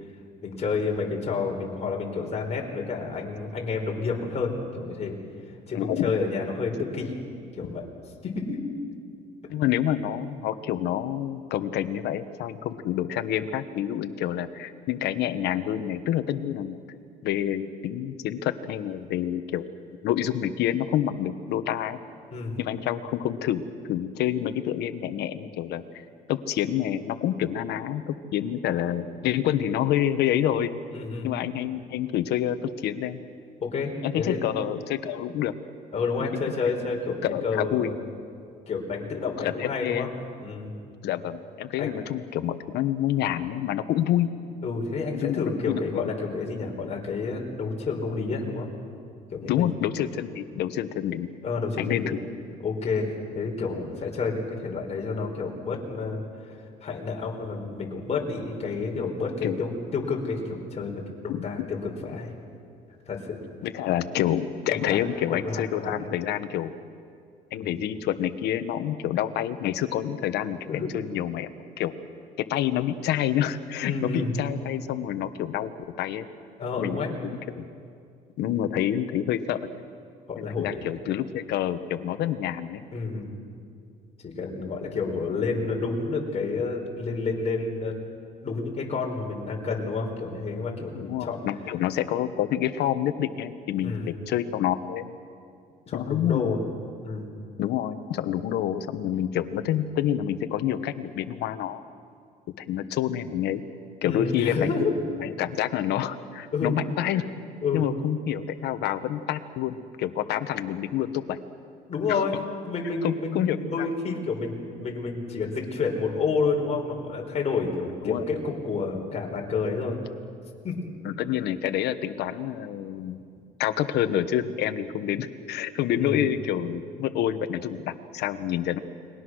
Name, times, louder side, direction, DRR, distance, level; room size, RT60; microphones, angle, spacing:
voice 1, 0.4-5.2 5.7-7.1 7.6-7.8 8.2-8.6 22.3-22.6 30.9-31.3 33.6-34.5 35.9-38.0 38.7-40.1 40.4-40.7 41.8-41.9 44.6-48.7 49.3-49.7 51.4-52.2 52.6-53.1 53.3-62.3 63.1-63.4 64.9-65.0 65.3-65.9 67.5-67.7 70.7-70.9 73.8-74.4 76.6-77.1 80.3-80.9 82.9-83.3 84.2-88.0 88.4-91.4 93.8-94.1 95.9-96.7 97.0-97.3 104.0-105.0 106.5-106.8 107.6-107.8 111.9-112.3 112.7-120.0 120.6-120.7 126.0-126.3, left 4 dB, 40° left, 1 dB, 4.7 m, -29 dB
voice 2, 5.7-6.1 9.5-16.8 17.2-19.7 20.0-22.0 22.6-25.8 26.3-30.7 31.2-33.2 34.0-35.5 37.2-37.9 39.4-40.1 41.0-44.3 45.1-45.4 45.7-46.0 49.5-51.3 51.8-52.2 59.4-59.6 61.3-61.5 63.6-66.7 67.5-71.5 71.8-71.9 72.4-75.7 76.0-76.3 76.8-77.6 78.4-79.8 80.4-82.8 91.0-95.0 95.9-96.6 97.6-101.8 102.6-103.6 104.0-104.8 105.2-107.3 107.7-111.4 112.1-112.2 113.0-113.9 118.0-118.2 121.0-123.2 123.6-128.8, left 11 dB, 80° left, 10 dB, 1.3 m, -28 dB
29.5 x 21.5 x 6.4 m, 2.3 s
cardioid pair, 110°, 17 cm